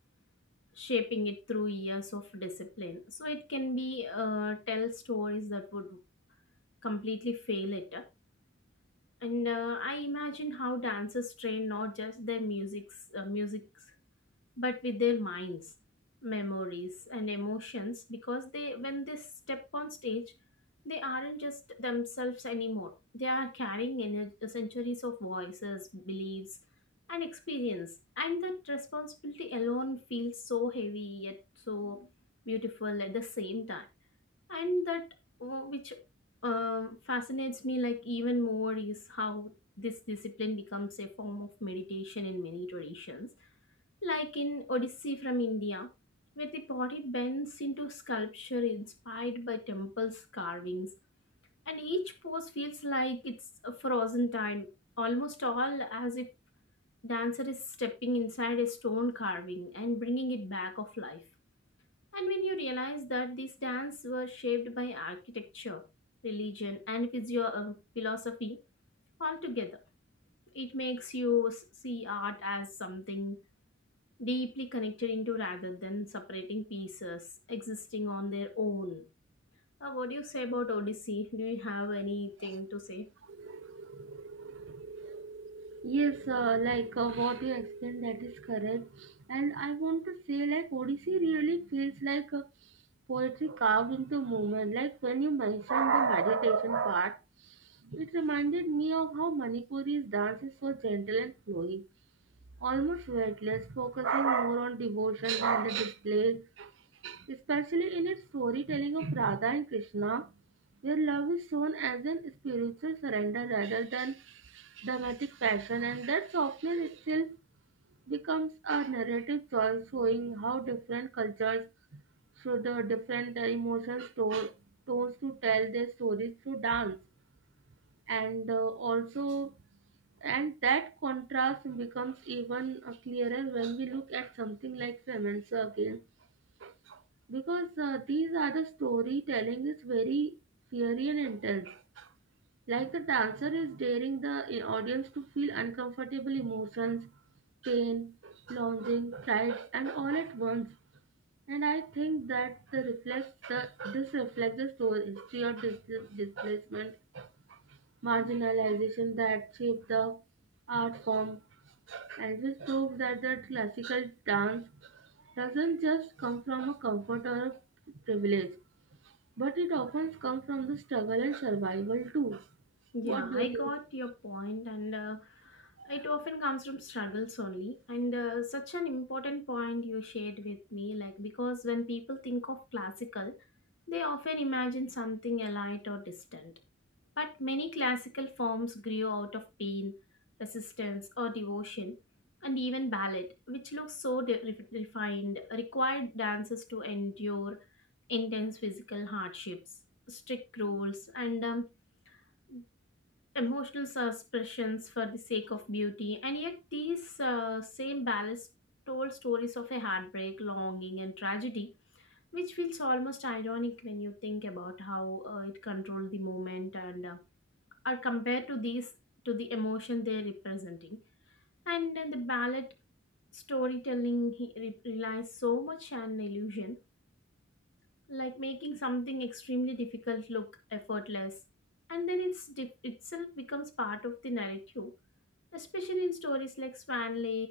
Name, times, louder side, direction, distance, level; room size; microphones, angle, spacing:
voice 1, 0.8-6.0 6.8-8.0 9.2-12.8 13.1-13.6 14.6-15.6 16.2-20.3 20.9-26.5 27.1-31.4 31.7-32.1 32.5-33.9 34.5-35.0 35.4-36.0 36.4-43.3 44.0-45.9 46.4-50.9 51.7-53.4 53.6-54.7 55.0-56.3 57.0-61.2 62.1-65.8 66.2-68.6 69.2-69.8 70.5-73.4 74.2-79.0 79.8-83.1 172.9-183.3 183.9-186.5 187.2-189.9 190.4-192.0 192.4-197.6 198.1-199.6 200.1-201.7 202.5-202.6 203.3-208.4 208.9-211.7 212.3-217.2 217.8-218.9 219.3-221.0 221.7-222.7 223.3-226.8 228.1-231.4 231.9-234.9 235.5-237.5, left 2 dB, 85° left, 2.0 m, -34 dB
voice 2, 83.3-92.5 93.1-97.2 97.8-101.8 102.6-106.7 107.0-110.3 110.8-117.4 118.1-122.0 122.4-124.5 124.9-127.0 128.1-129.5 130.2-136.0 136.6-137.0 137.3-140.3 140.7-142.1 142.7-147.1 147.6-150.8 151.5-157.3 158.0-160.2 160.7-161.4 161.9-164.7 165.4-167.6 168.1-168.6 169.4-172.4 173.0-173.7 175.8-175.9, right 4 dB, 85° right, 0.7 m, -32 dB
11.5 x 9.1 x 2.8 m
head